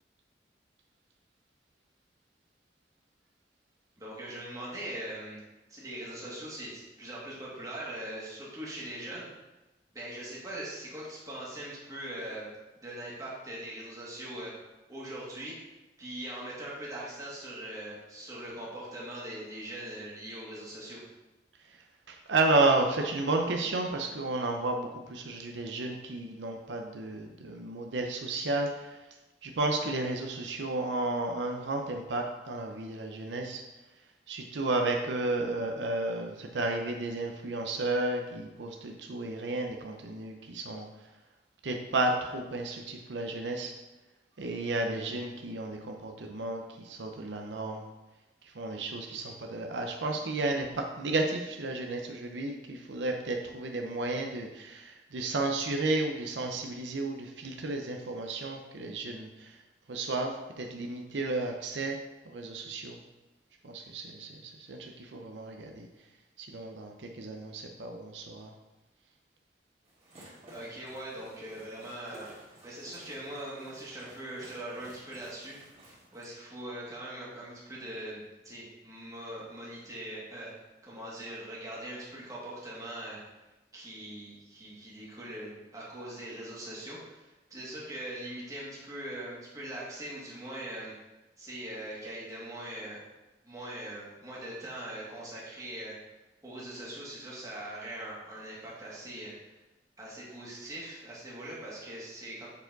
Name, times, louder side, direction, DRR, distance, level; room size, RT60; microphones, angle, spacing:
voice 1, 4.0-5.4 5.7-9.3 9.9-12.5 12.8-14.5 14.9-15.5 16.0-21.0 70.5-72.3 72.6-75.6 76.1-80.5 80.8-83.2 83.7-90.9 91.4-93.0 93.4-96.0 96.4-99.6 100.0-102.5, right 1 dB, 20° right, -6 dB, 1.9 m, -41 dB
voice 2, 22.1-29.1 29.4-33.6 34.3-40.9 41.6-43.8 44.4-47.9 48.4-59.6 59.9-62.0 62.3-63.0 63.6-65.9 66.4-68.5, right 2 dB, 85° right, 3 dB, 0.6 m, -32 dB
sound 1, 69.8-76.3, right 1 dB, 35° right, 2.2 m, -54 dB
7.1 x 4.5 x 3.9 m, 1.1 s
head